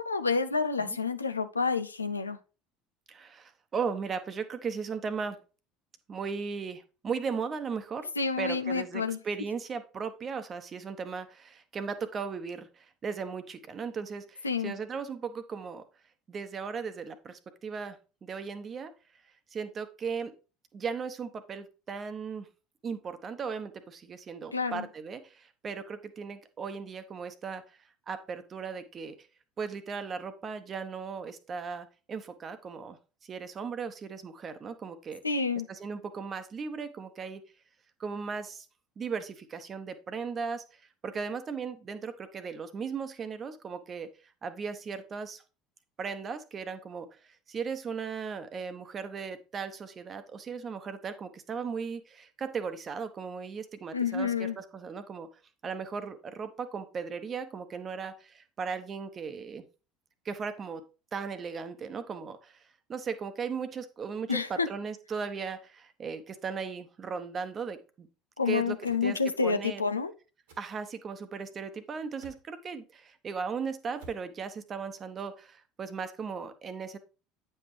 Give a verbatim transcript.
¿Cómo ves la Ujú. relación entre ropa y género? Oh, mira, pues yo creo que sí es un tema muy muy de moda, a lo mejor, Sí, pero muy que muy desde actual. experiencia propia, o sea, sí es un tema que me ha tocado vivir desde muy chica, ¿no? Entonces, si nos Sí. centramos un poco como desde ahora, desde la perspectiva de hoy en día, siento que ya no es un papel tan importante, obviamente, pues sigue siendo Claro. parte de, pero creo que tiene hoy en día como esta apertura de que, pues, literal, la ropa ya no está enfocada como si eres hombre o si eres mujer, ¿no? Como que Sí. está siendo un poco más libre, como que hay como más diversificación de prendas, porque además también dentro creo que de los mismos géneros, como que había ciertas prendas que eran como, si eres una, eh, mujer de tal sociedad o si eres una mujer tal, como que estaba muy categorizado, como muy estigmatizado Ujú. ciertas cosas, ¿no? Como a la mejor ropa con pedrería, como que no era para alguien que que fuera como tan elegante, ¿no? Como, no sé, como que hay muchos como muchos patrones todavía, eh, que están ahí rondando de qué es lo Como que que te tienes mucho que estereotipo, poner. ¿no? Ajá, sí, como superestereotipado. Entonces, creo que, digo, aún está, pero ya se está avanzando, pues, más como en ese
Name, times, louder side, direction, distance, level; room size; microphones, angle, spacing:
voice 1, 0.0-2.4 8.2-9.2 14.4-14.7 24.5-24.9 35.2-35.7 53.9-54.6 64.3-64.7 68.4-70.1, left 5 dB, 90° left, 0.4 m, -29 dB
voice 2, 3.1-5.4 6.1-8.1 8.4-15.8 16.3-18.9 19.5-20.3 20.7-22.5 22.8-27.8 28.1-29.3 29.6-35.2 35.7-37.4 38.0-38.7 39.0-40.6 41.0-44.1 44.4-45.4 46.0-55.3 55.6-59.6 60.2-60.8 61.1-62.6 62.9-68.1 68.5-68.8 69.0-69.8 70.6-77.0, right 5 dB, 35° right, 1.0 m, -37 dB
sound 1, 68.8-69.0 70.5-70.7 72.1-72.5 73.9-74.3, right 3 dB, 70° right, 1.8 m, -52 dB
8.9 x 5.6 x 3.2 m
figure-of-eight pair, 70°, 0 cm